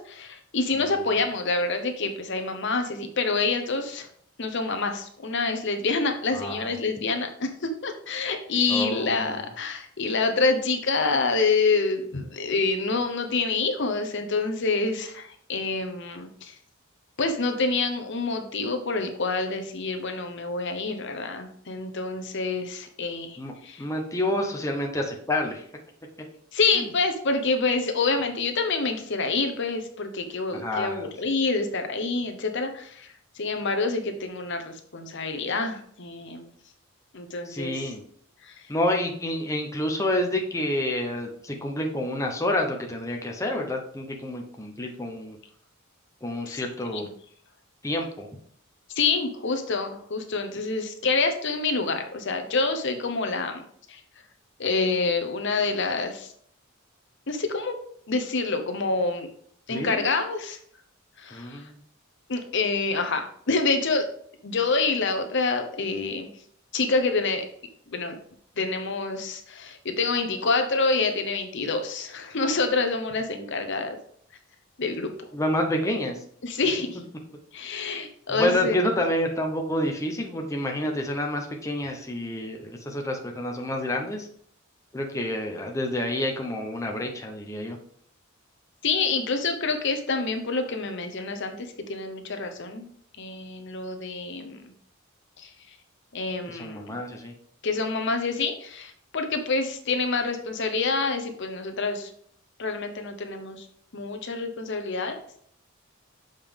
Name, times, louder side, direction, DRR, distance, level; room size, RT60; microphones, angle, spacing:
voice 1, 0.0-4.1 4.4-16.5 17.2-23.8 26.5-36.5 37.1-37.9 38.4-38.7 46.5-46.6 46.9-47.1 48.9-53.6 53.9-54.0 54.6-56.3 57.3-57.8 58.1-59.3 59.7-60.6 61.2-61.7 62.3-64.0 64.4-66.3 66.7-67.5 67.9-68.2 68.6-74.0 74.8-75.1 76.4-77.0 77.5-78.8 88.8-92.9 93.2-94.7 95.4-95.5 96.1-97.0 97.6-102.1 102.6-103.6 103.9-105.2, left 3 dB, 60° left, 6 dB, 0.9 m, -27 dB
voice 2, 6.3-6.7 8.7-9.4 23.4-25.6 26.8-26.9 30.5-31.1 37.5-38.0 38.7-45.4 46.2-47.1 47.8-48.3 59.7-60.0 61.3-61.8 75.3-76.2 78.3-84.3 84.9-87.8 96.5-97.3, left 1 dB, 15° left, 1 dB, 0.9 m, -28 dB
7.1 x 5.3 x 3.7 m, 0.63 s
head